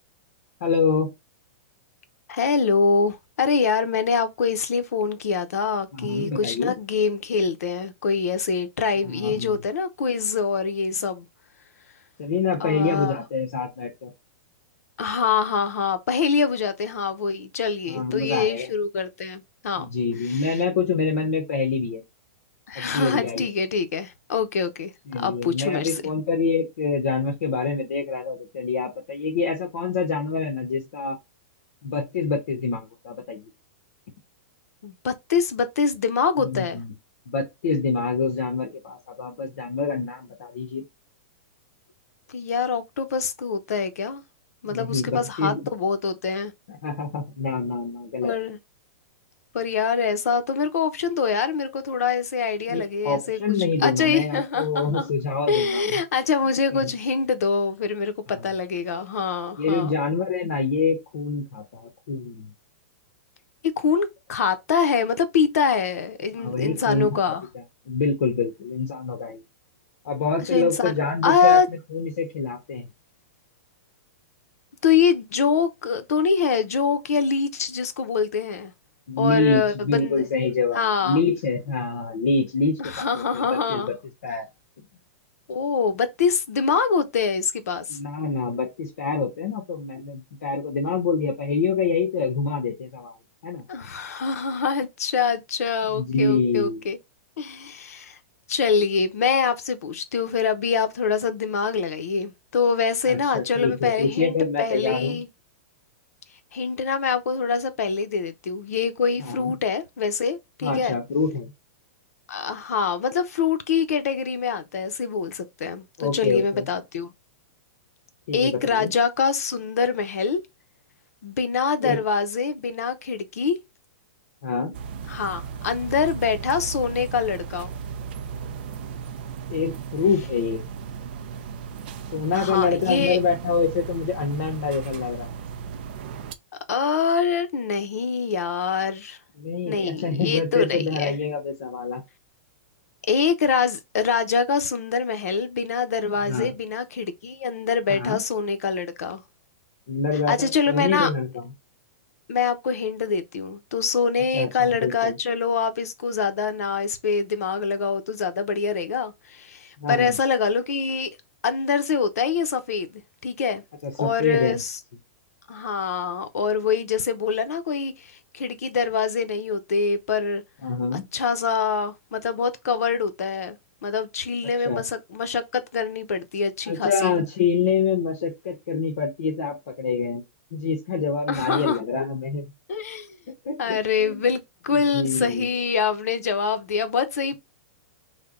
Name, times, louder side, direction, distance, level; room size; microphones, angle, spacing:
voice 1, 0.6-1.1 5.9-6.7 9.0-9.6 12.2-14.1 17.9-18.7 19.8-22.0 22.7-23.5 25.1-31.1 31.8-33.5 36.4-36.9 37.3-40.8 44.6-45.7 46.7-48.3 52.7-55.8 56.7-56.9 59.6-62.5 66.4-67.3 67.9-69.4 70.0-72.8 79.1-84.0 84.2-84.5 84.8-84.9 87.9-93.2 93.4-93.6 95.9-96.9 103.0-105.2 109.2-109.5 110.6-111.5 116.0-116.6 118.3-118.9 121.8-122.0 124.4-124.8 129.5-130.7 132.1-135.3 139.4-142.0 146.3-146.5 147.9-148.2 149.9-151.4 154.3-155.1 159.8-160.2 163.8-164.6 170.6-171.0 174.6-174.8 176.7-180.2 180.5-182.5 183.4-184.2 184.9-185.5, left 5 dB, 70° left, 1.1 m, -26 dB
voice 2, 2.3-11.3 12.6-13.2 15.0-19.9 20.3-20.6 22.7-25.9 34.8-36.8 42.3-44.2 44.6-46.5 48.2-48.6 49.5-53.4 53.8-55.1 55.5-60.0 63.8-67.4 70.5-70.9 71.2-71.7 74.8-78.7 79.2-80.3 80.7-81.2 82.8-83.9 85.5-88.0 93.7-97.0 97.4-98.2 98.5-105.3 106.5-111.0 112.3-117.1 118.3-120.4 121.2-123.6 125.1-127.7 132.3-133.2 136.7-139.2 139.7-141.1 143.1-149.2 150.3-151.1 152.3-161.1 161.4-163.6 164.0-164.7 165.5-170.4 171.1-173.6 173.8-177.2 181.3-181.8 182.7-183.1 183.6-187.4, left 6 dB, 90° left, 0.7 m, -24 dB
sound 1, 124.7-136.3, right 6 dB, 40° right, 0.4 m, -36 dB
3.3 x 2.2 x 3.7 m
supercardioid pair, 175°, 8 cm